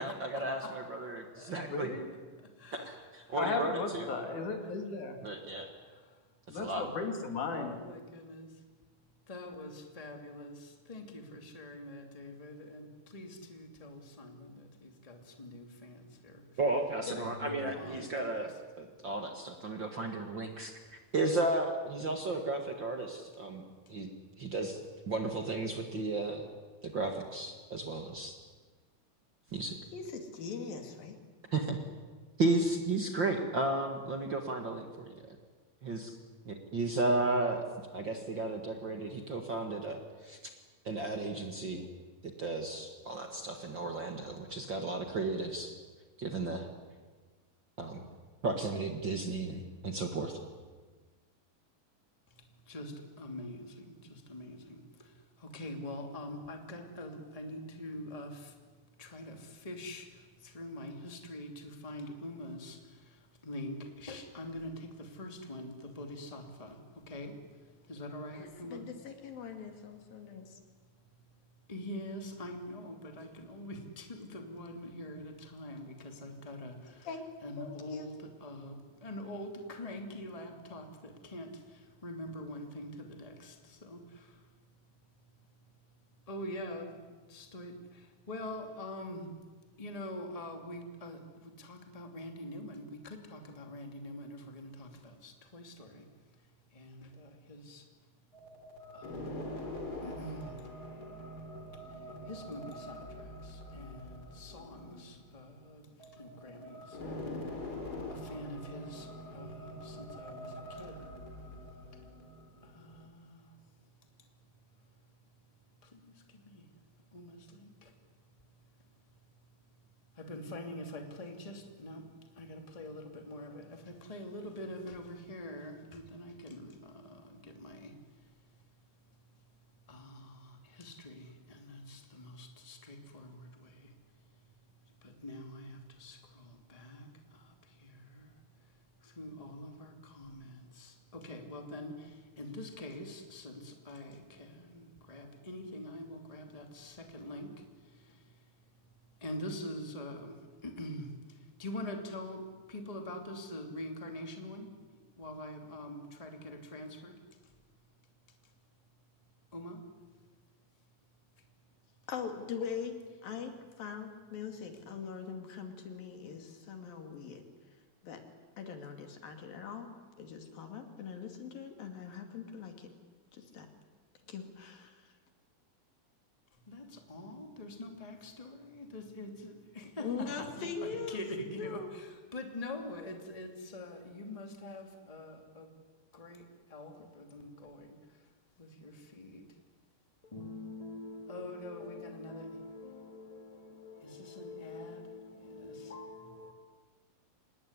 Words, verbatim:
I gotta ask my brother exactly. What I haven't looked at that. Is it? Is there? But yeah. That's, That's what brings to mind. Oh my goodness. That was fabulous. Thank you for sharing that, David. And please to tell Simon that he's got some new fans here. Well, I'll pass it on. I mean, he's got a, all that stuff. Let me go find your links. He's uh he's also a graphic artist. Um he he does wonderful things with the uh the graphics as well as music. He's a genius, right? he's he's great. Um let me go find a link for you guys. His he's uh I guess they got it decorated. He co-founded a an ad agency that does all that stuff in Orlando, which has got a lot of creatives given the um proximity to Disney and, and so forth. Just amazing, just amazing. Okay, well, um, I've got, a, I need to uh, f try to fish through my history to find Uma's link. I'm going to take the first one, the Bodhisattva, okay? Is that all right? Yes, but the second one is also nice. Yes, I know, but I can only do the one here at a time because I've got a an old, uh, an old cranky laptop that can't remember one thing to the next, so. Oh yeah, story. Well, um, you know, uh, we uh, talk about Randy Newman. We could talk about Randy Newman if we're going to talk about Toy Story and uh, his uh, his movie soundtracks and songs uh, and Grammys. A fan of his uh, since I was a kid. I've been finding if I play just, no, I gotta play a little bit more of it. If I play a little bit of it over here, then I can uh, get my uh, history, and that's the most straightforward way. But now I have to scroll back up here through all of our comments. Okay, well then, in this case, since I can grab anything, I will grab that second link. And this is, uh, do you want to tell people about this, the reincarnation one, while I um, try to get it transferred? Uma? Oh, the way I found music algorithm come to me is somehow weird. But I don't know this artist at all. It just pop up and I listen to it and I happen to like it. Just that. Thank you. That's all? There's no backstory? There's, it's, Nothing I'm kidding you. But no, it's, it's, uh, you must have a, a great algorithm going with your feed. Oh no, we got another. Is this an ad? Yes.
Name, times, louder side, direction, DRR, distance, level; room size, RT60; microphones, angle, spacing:
voice 1, 0.0-1.9 2.7-4.1 5.2-5.7 6.5-6.9 16.6-18.5 18.8-23.6 23.9-24.1 24.4-24.8 25.1-26.5 26.8-28.3 29.5-29.7 31.5-31.8 32.4-35.1 35.8-36.2 36.5-40.4 40.8-41.9 42.2-45.7 46.2-46.7 47.8-48.0 48.4-50.4, right 2 dB, 40° right, 4 dB, 2.0 m, -34 dB
voice 2, 1.7-2.1 3.4-5.2 6.5-7.8 17.1-17.7, left 4 dB, 60° left, 5 dB, 3.8 m, -36 dB
voice 3, 7.5-8.5 9.3-10.5 10.9-12.9 13.1-14.3 15.1-15.9 17.7-18.3 52.7-52.9 53.2-53.6 53.9-54.0 54.3-54.6 55.5-58.3 59.0-59.3 59.6-60.0 60.5-61.5 61.8-62.8 63.5-64.7 65.2-66.7 67.1-67.3 67.9-68.8 71.7-75.9 76.2-76.7 77.4-78.7 79.0-80.9 81.3-81.5 82.0-82.9 83.2-83.3 83.9-84.0 86.3-86.9 87.3-87.7 88.3-89.3 89.8-91.2 91.7-92.8 93.3-94.9 95.2-95.7 96.8-96.9 97.5-97.8 100.0-100.4 102.3-103.0 103.7-104.0 104.4-105.5 106.2-106.7 108.3-109.0 109.3-109.7 110.2-110.3 110.8-110.9 112.8-113.1 117.1-117.4 120.3-122.0 122.4-123.6 124.1-126.7 127.6-127.8 129.9-130.0 130.8-131.1 131.7-132.0 132.4-132.8 133.1-133.3 135.2-135.6 136.0-136.2 136.9-137.0 139.2-140.4 141.1-141.9 142.4-143.5 143.9-144.1 145.1-147.5 149.2-150.3 150.8-151.0 151.6-152.4 152.7-154.7 155.2-157.1 159.5-159.8 176.7-176.8 177.1-179.5 180.0-181.8 182.3-185.7 186.2-186.4 186.7-186.9 187.3-187.7 188.6-188.9 189.2-189.4 190.3-196.5, left 1 dB, 10° left, 4 dB, 2.2 m, -43 dB
voice 4, 29.9-31.2 68.3-70.6 76.9-77.3 77.6-78.1 162.1-163.0 163.2-163.5 163.8-167.4 168.0-168.2 168.6-169.9 170.2-172.9 173.3-173.7 174.3-175.1 180.0-181.2 181.5-181.9, left 6 dB, 75° left, 5 dB, 4.2 m, -41 dB
sound 1, 98.3-113.1, left 1 dB, 30° left, 3.5 m, -44 dB
26.0 x 20.0 x 9.9 m, 1.4 s
omnidirectional pair, 4.1 m